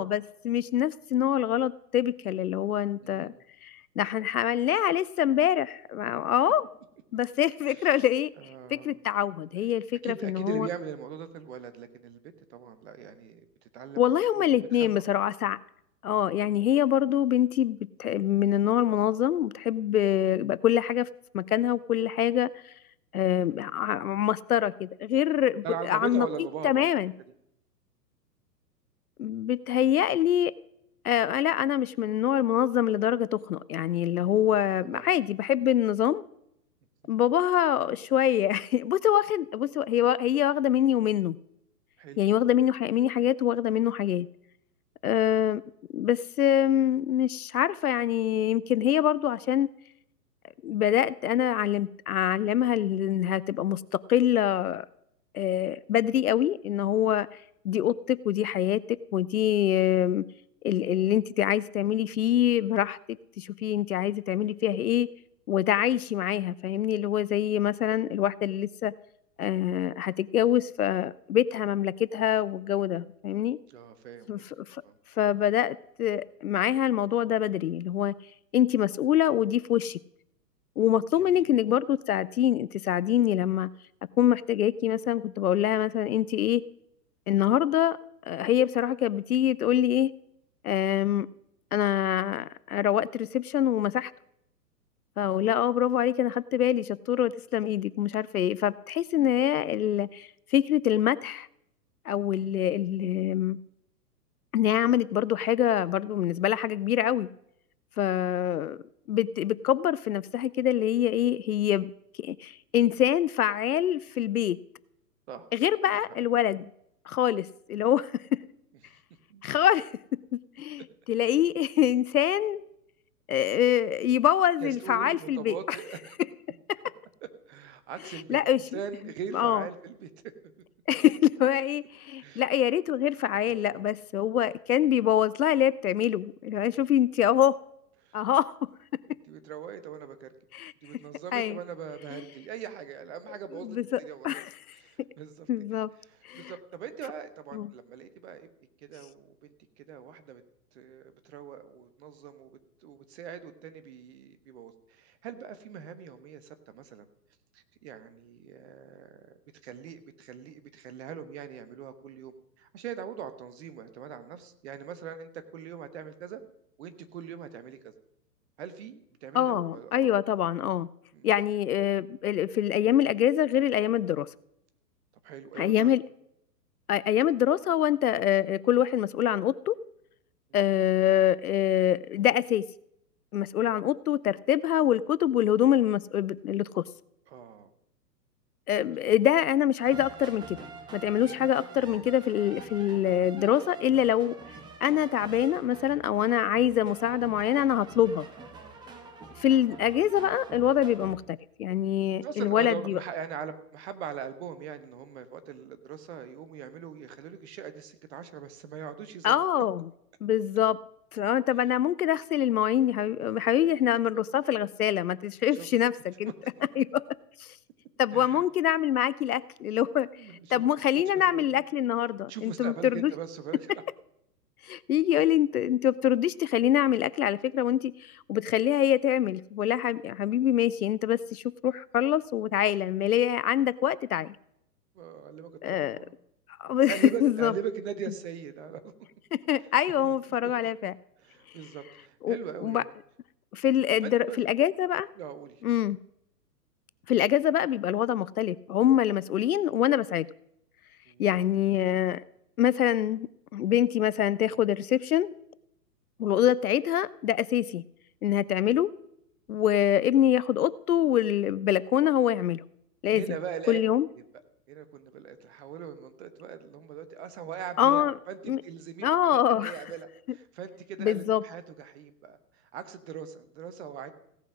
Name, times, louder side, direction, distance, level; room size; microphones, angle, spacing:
voice 1, 0.0-3.3 3.6-6.7 7.1-8.3 8.7-10.7 14.0-15.6 16.0-21.1 21.3-22.5 23.1-26.3 26.6-27.1 29.2-30.5 31.0-36.2 37.1-41.4 42.2-44.3 45.0-45.6 45.9-49.7 50.6-54.9 55.3-57.3 57.6-60.2 60.6-65.1 65.5-68.9 69.4-73.6 74.3-74.4 74.7-74.8 75.2-78.1 78.5-80.0 80.8-83.7 84.2-86.6 87.3-88.0 88.3-90.1 90.6-91.3 91.7-94.1 95.2-101.5 102.1-103.6 104.5-107.3 108.0-108.8 109.1-111.9 112.2-114.6 115.5-116.7 117.1-118.4 119.4-119.9 120.3-122.6 123.3-125.5 128.1-128.6 129.3-129.7 130.9-137.6 138.1-138.5 140.5-140.7 141.3-141.6 142.1-142.2 143.6-144.5 145.5-145.9 146.2-146.5 147.5-147.7 169.3-170.9 171.2-174.3 175.6-176.0 176.9-179.8 180.5-182.7 183.3-186.8 188.7-190.6 190.9-194.3 194.8-198.3 199.4-203.0 209.2-209.9 210.2-210.8 211.1-216.3 216.8-217.0 217.4-217.5 218.0-220.1 220.5-223.1 224.6-234.4 235.6-236.0 236.6-237.5 239.3-240.9 242.2-242.8 243.5-245.1 245.6-246.0 247.1-250.3 251.2-252.2 252.6-253.3 253.5-255.3 256.2-257.8 258.2-258.9 259.5-262.6 263.0-263.4 263.7-264.1 267.8-268.1 268.5-268.6 269.0-269.7 271.0-271.4, left 11 dB, 65° left, 0.5 m, -25 dB
voice 2, 3.0-3.4 7.7-7.9 8.4-9.0 10.0-13.4 13.7-14.9 25.6-26.9 34.8-35.1 42.0-42.2 73.7-74.5 74.8-75.0 81.1-81.5 115.3-115.5 115.8-115.9 119.3-119.4 124.6-126.2 127.5-130.1 130.4-130.5 132.2-132.4 133.5-133.9 136.7-136.8 138.0-138.2 139.1-140.3 140.8-144.3 144.7-145.5 146.1-148.5 148.8-150.4 150.7-157.1 157.5-159.3 159.6-166.4 166.8-167.9 168.6-170.1 171.1-171.3 175.2-175.9 187.3-187.7 191.1-191.5 202.2-209.3 213.6-213.8 214.1-214.5 215.5-215.9 216.6-216.7 218.1-218.4 219.7-219.8 220.1-220.6 221.1-221.6 222.3-223.8 234.9-235.5 235.9-236.1 236.9-238.8 240.0-240.1 240.4-240.5 241.2-242.9 244.0-244.4 245.1-245.6 251.1-251.3 263.0-263.8 264.1-264.2 264.7-274.1, right 8 dB, 40° right, 1.2 m, -41 dB
sound 1, 189.8-201.2, right 4 dB, 10° right, 0.7 m, -46 dB
16.5 x 5.5 x 6.2 m
figure-of-eight pair, 120°, 49 cm